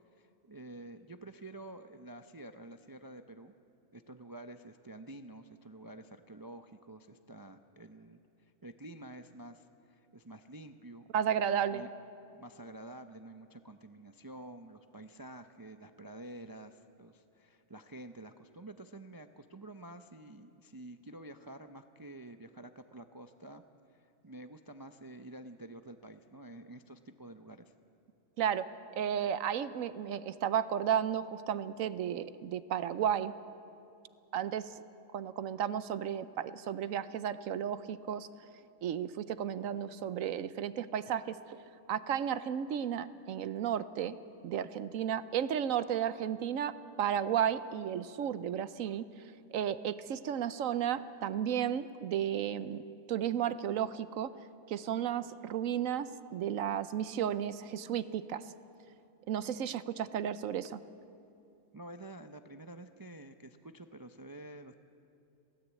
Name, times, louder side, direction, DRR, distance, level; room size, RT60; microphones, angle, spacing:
voice 1, 0.1-3.5 3.9-11.1 11.7-11.9 12.3-23.6 23.9-27.7 61.7-64.7, right 1 dB, 25° right, 8 dB, 0.4 m, -49 dB
voice 2, 11.1-11.8 28.4-28.7 28.9-33.3 34.3-34.7 35.1-38.3 38.8-41.6 41.9-44.2 44.4-49.1 49.5-54.3 54.7-58.4 59.3-60.8, right 9 dB, 75° right, 14 dB, 1.1 m, -33 dB
22.5 x 17.0 x 8.2 m, 2.6 s
omnidirectional pair, 1.4 m